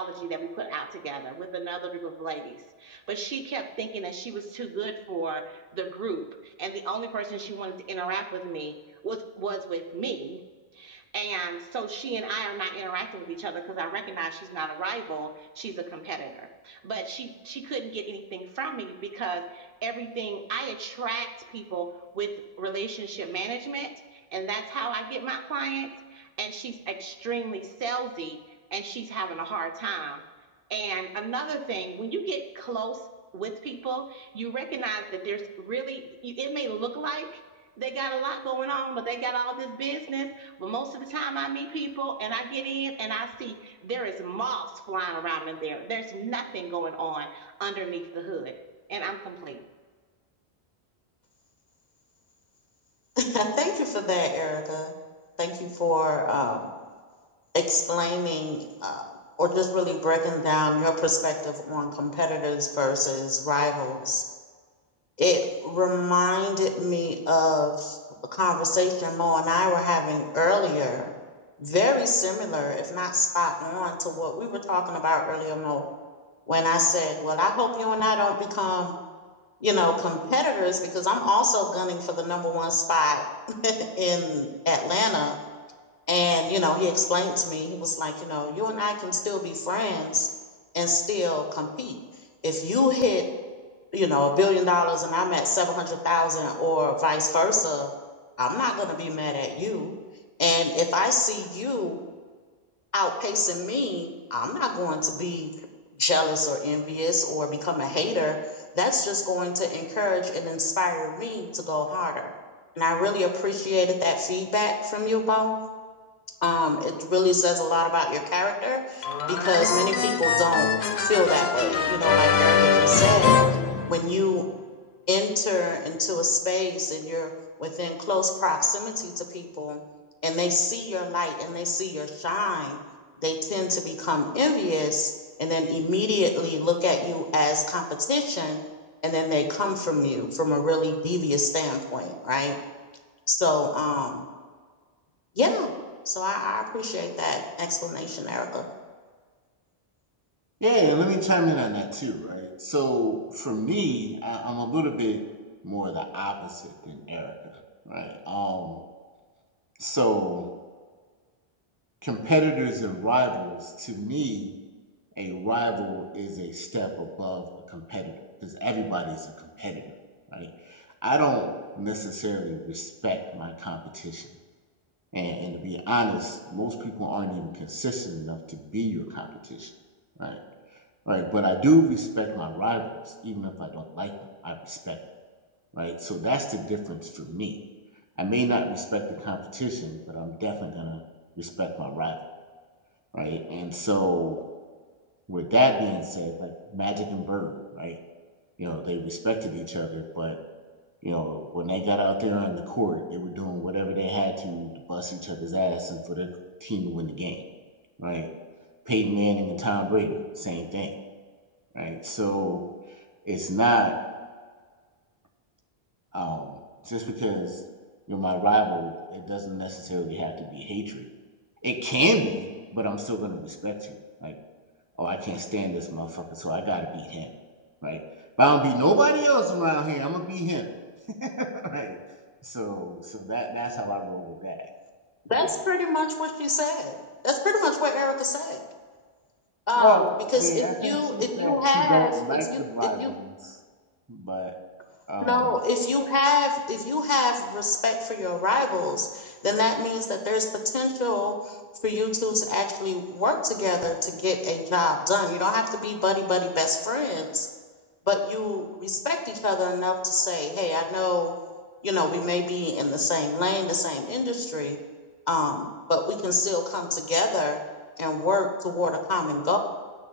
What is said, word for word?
that we put out together with another group of ladies. But she kept thinking that she was too good for the group, and the only person she wanted to interact with me was, was with me. And so she and I are not interacting with each other because I recognize she's not a rival, she's a competitor. But she, she couldn't get anything from me because everything, I attract people with relationship management, and that's how I get my clients. And she's extremely salesy, and she's having a hard time. And another thing, when you get close with people, you recognize that there's really, it may look like they got a lot going on, but they got all this business. But most of the time I meet people and I get in and I see there is moths flying around in there. There's nothing going on underneath the hood. And I'm complete. Thank you for that, Erica. Thank you for um, explaining uh, or just really breaking down your perspective on competitors versus rivals. It reminded me of a conversation Mo and I were having earlier, very similar, if not spot on, to what we were talking about earlier, Mo, when I said, well, I hope you and I don't become, you know, competitors, because I'm also gunning for the number one spot in Atlanta. And, you know, he explained to me, he was like, you know, you and I can still be friends and still compete. If you hit, you know, a billion dollars and I'm at seven hundred thousand or vice versa, I'm not going to be mad at you. And if I see you outpacing me, I'm not going to be jealous or envious or become a hater. That's just going to encourage and inspire me to go harder. And I really appreciated that feedback from you, Bo. Um, it really says a lot about your character, because many people don't feel that way. You know, like Erica just said, when you enter into a space and you're within close proximity to people and they see your light and they see your shine, they tend to become envious and then immediately look at you as competition, and then they come from you from a really devious standpoint, right? So, um, yeah, so I, I appreciate that explanation, Erica. Yeah, let me chime in on that too, right? So for me, I, I'm a little bit more the opposite than Erica, right? Um, so competitors and rivals, to me, a rival is a step above a competitor, because everybody's a competitor, right? I don't necessarily respect my competition. And, and to be honest, most people aren't even consistent enough to be your competition, right? Right, but I do respect my rivals, even if I don't like them, I respect them, right? So that's the difference for me. I may not respect the competition, but I'm definitely gonna respect my rival, right? And so, with that being said, like Magic and Bird, right? You know, they respected each other, but, you know, when they got out there on the court, they were doing whatever they had to to bust each other's ass and for their team to win the game, right? Peyton Manning and Tom Brady, same thing, right? So it's not, um, just because you're my rival, it doesn't necessarily have to be hatred. It can be, but I'm still going to respect you. Like, oh, I can't stand this motherfucker, so I got to beat him, right? But I don't beat nobody else around here, I'm going to beat him, right? So, so that that's how I roll with that. That's pretty much what you said. That's pretty much what Erica said. Um, well, because yeah, if you if you have like if, you, if you but um, no if you have if you have respect for your rivals, then that means that there's potential for you two to actually work together to get a job done. You don't have to be buddy buddy best friends, but you respect each other enough to say, hey, I know, you know, we may be in the same lane, the same industry, um, but we can still come together and work toward a common goal.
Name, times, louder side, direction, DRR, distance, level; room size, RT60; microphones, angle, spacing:
voice 1, 0.0-8.7 9.0-10.4 10.7-28.4 28.7-30.2 30.7-33.1 33.3-37.4 37.8-48.6 48.9-49.6, right 5 dB, 60° right, 7 dB, 0.9 m, -33 dB
voice 2, 53.2-54.9 55.4-56.6 57.5-59.0 59.4-64.2 65.2-68.0 68.3-71.1 71.6-75.9 76.5-79.0 79.6-83.2 83.6-85.4 86.1-90.3 90.7-92.0 92.4-93.2 93.9-97.9 98.4-99.9 100.4-102.0 102.9-105.5 106.0-108.4 108.7-112.3 112.8-115.6 116.4-120.7 121.0-123.3 123.9-124.4 125.1-127.3 127.6-129.8 130.2-132.8 133.2-135.1 135.4-138.6 139.0-142.5 143.3-144.2 145.4-145.7 146.0-148.7 235.3-237.0 237.2-238.6 239.7-242.1 242.5-242.6 243.0-243.1 245.2-250.5 250.7-251.6 251.8-257.5 258.1-261.3 261.8-264.8 265.3-267.6 268.0-269.6, left 3 dB, 45° left, 5 dB, 1.1 m, -25 dB
Funny TV Moment (Alternate Version), 119.0-124.4, left 7 dB, 80° left, 1.0 m, -22 dB
voice 3, 150.6-155.2 155.6-157.6 157.9-158.8 159.8-160.5 162.0-164.5 165.2-168.1 168.4-169.3 169.6-169.8 170.3-174.3 175.1-179.7 180.2-180.4 181.1-184.1 184.4-185.0 185.8-187.6 188.2-191.0 191.4-192.2 193.1-194.4 195.3-198.0 198.6-200.4 201.0-206.3 206.6-207.4 208.0-208.3 208.9-210.9 211.7-212.6 213.2-213.9 216.1-216.6 216.8-217.6 218.1-221.1 221.6-222.5 222.7-224.4 225.0-227.3 227.8-228.0 228.4-230.7 231.1-232.0 232.4-234.7 235.4-235.5 239.8-243.6 244.1-244.5 245.1-245.4, right 1 dB, 20° right, 4 dB, 0.9 m, -27 dB
8.9 x 6.3 x 8.3 m, 1.5 s
omnidirectional pair, 1.1 m